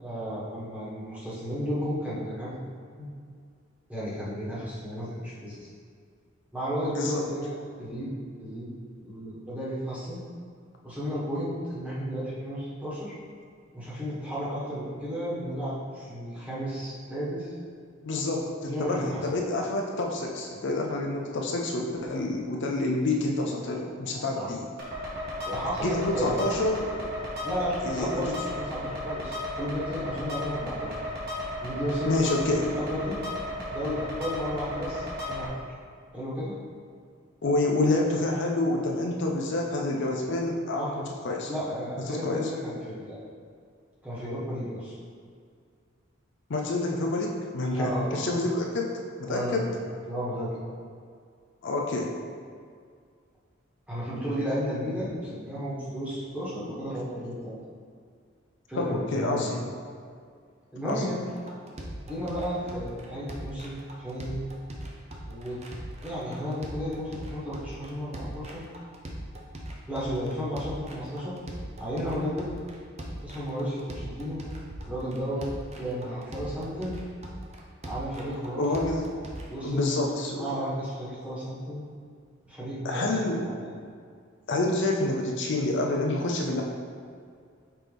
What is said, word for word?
فالمستسلمين دول جم كان كام؟ يعني كان بينافس في نماذج مش كويسة. مع الوقت بس بدأ يجيب يجيب بدأ يتحسن. وصلنا لبوينت إن إحنا دلوقتي في ألفين وستاشر مش عارفين نتحرك أكتر من كده، بنلعب في الخامس السادس. بالظبط، انت بقى انت بقيت اخرك توب ستة، انت بقيت اخرك ان انت توب ستة، وده ال- وده اللي البيك انت وصلت له، مش هتعدي. وحصل جيت ألفين وتسعتاشر لا لا اللي تسعتاشر خالص، كل ده كان ألفين وأربعتاشر. ماشي اوكي، دوري الأبطال مرة واحدة بس حلو كده. و- ولعبته فيها حلو، وانت انت بالذات هذا الجوازبين عملت ماتش كويس، لا ماتش الفكرة كويس. كان في ال- كان في أوروبا ليج أصلا. ماتش انت في اليوروبا ليج من اه الشامبيونز ليج، متاكد؟ متاكد؟ اه متأكد. اوكي احنا في البطولة دي لعبنا الميلان وكسبناهم في دور ستاشر، وبعد كده لعبنا البطولة بتاعتنا في طب اوكي اليوروبا ليج. عظيم المهم عظيم. يعني جينا بقى في نهاية الموسم الثاني، ويعني كمان بداية موسم ألفين وتلتاشر ألفين وأربعتاشر، لا سوري ألفين وأربعتاشر ألفين وخمستاشر، عيننا مدرب اسمه ماوريسيو بوتشيتينو. الراجل دوت كان ساوثهامبتون، عمل فريق هو خرافي، وصل بالظبط. أعلى مركز في تاريخ ساوثهامبتون. فريق هل يعني هل انت شايف ان بوتشيني قبل انه يخش في اللعب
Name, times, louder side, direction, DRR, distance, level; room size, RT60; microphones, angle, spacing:
voice 1, 0.0-2.6 3.0-3.1 3.9-5.7 6.5-8.1 8.4-8.7 9.0-10.2 10.8-13.1 13.7-17.6 18.7-19.2 24.3-24.5 25.4-26.5 27.4-31.0 31.6-32.2 32.7-33.2 33.7-35.5 36.1-36.5 40.7-40.9 41.4-43.2 44.0-44.9 47.7-48.2 49.3-49.7 50.1-50.7 53.9-57.6 58.7-59.5 60.7-61.3 62.0-64.5 65.3-65.6 66.0-68.6 69.9-71.4 71.8-72.5 73.2-74.4 74.8-75.5 75.8-77.0 77.8-78.8 79.5-79.9 80.4-81.8 82.4-83.6, equal, 5° right, -9 dB, 1.5 m, -33 dB
voice 2, 6.9-7.2 18.0-24.6 25.8-26.9 27.8-28.4 32.0-32.8 37.4-41.5 42.1-42.5 46.5-49.7 51.6-52.1 58.7-59.6 60.8-61.1 78.6-79.0 79.6-80.5 82.8-83.5 84.5-86.6, left 2 dB, 60° left, 0 dB, 0.5 m, -28 dB
sound 1, 24.8-35.5, left 1 dB, 50° right, 1.4 m, -34 dB
Savanna stomp groove, 61.3-79.5, right 1 dB, 30° right, 0.6 m, -40 dB
6.0 x 4.6 x 3.4 m, 2.2 s
head